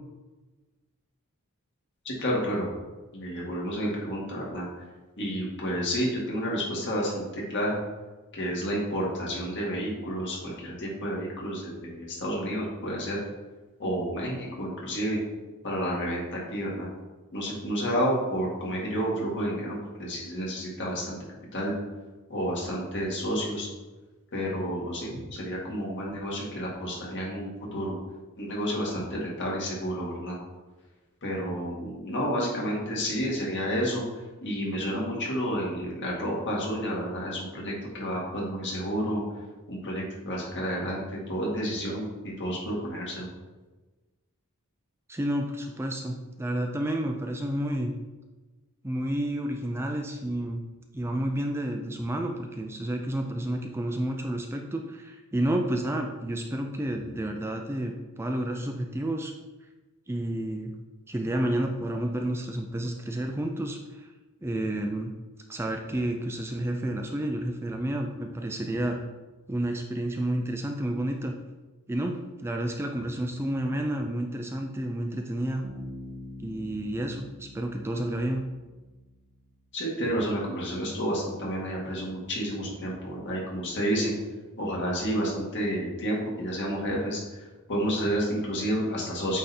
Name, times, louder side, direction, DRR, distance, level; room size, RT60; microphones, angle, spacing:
voice 1, 2.0-2.7 3.1-4.8 5.2-7.8 8.3-13.2 13.8-15.2 15.6-16.9 17.3-21.2 21.5-21.7 22.3-23.7 24.3-28.0 28.4-30.4 31.2-34.0 34.4-39.2 39.7-43.3 79.7-84.1 84.6-87.4 87.7-89.4, equal, 55° left, -3 dB, 2.1 m, -30 dB
voice 2, 45.1-47.9 48.8-50.6 50.9-59.3 60.1-60.7 61.1-64.1 64.4-65.1 65.5-69.0 69.5-71.3 71.9-75.6 76.4-78.4, right 1 dB, 10° right, 3 dB, 0.4 m, -30 dB
Bass guitar, 75.6-79.4, left 1 dB, 80° right, 1.7 m, -44 dB
8.7 x 3.5 x 4.4 m, 1.2 s
head